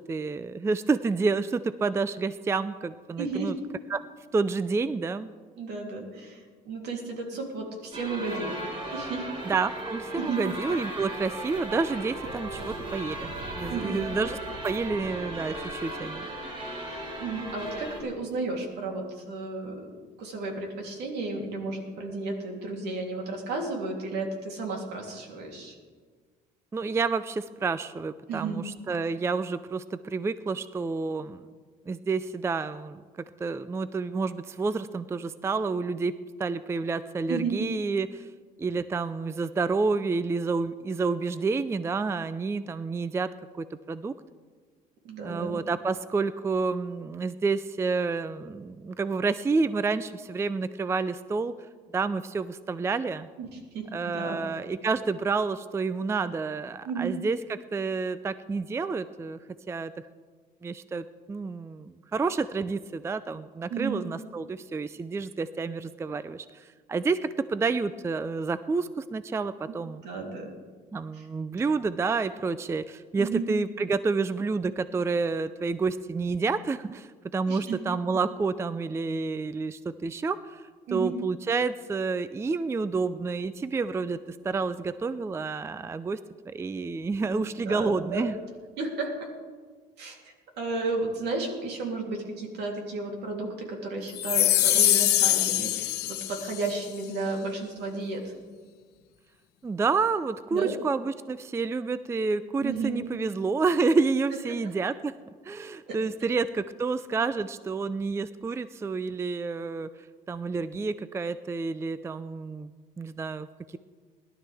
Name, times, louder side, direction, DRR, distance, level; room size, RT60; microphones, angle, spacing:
voice 1, 0.1-3.6 3.9-4.0 4.3-5.3 9.4-13.3 13.6-14.4 14.6-16.5 26.7-31.5 31.9-33.0 33.4-36.1 36.4-38.3 38.6-43.3 43.6-44.1 45.2-51.5 51.9-53.3 53.9-59.4 59.7-59.9 60.6-70.0 70.9-86.2 86.5-88.4 99.6-105.1 105.4-109.9 110.3-112.7 113.0-113.5, right 4 dB, 15° right, 14 dB, 0.4 m, -29 dB
voice 2, 3.2-3.5 5.6-8.6 8.9-9.3 10.2-10.4 13.7-14.0 16.9-19.9 20.2-25.7 28.3-28.6 37.3-37.6 45.0-45.6 53.4-53.5 53.7-54.4 56.8-57.2 63.7-64.0 69.7-69.8 70.0-70.5 71.1-71.2 73.2-73.5 77.5-77.8 80.9-81.1 87.2-88.3 88.8-89.3 90.0-90.1 90.6-98.3 100.5-100.7 102.6-103.0 105.9-106.0, right 3 dB, 80° right, 0 dB, 3.1 m, -33 dB
sound 1, 7.9-18.0, right 1 dB, 30° right, 3.4 m, -36 dB
sound 2, 94.2-96.7, left 13 dB, 75° left, 0.9 m, -23 dB
20.5 x 12.0 x 3.4 m, 1.5 s
cardioid pair, 110°, 17 cm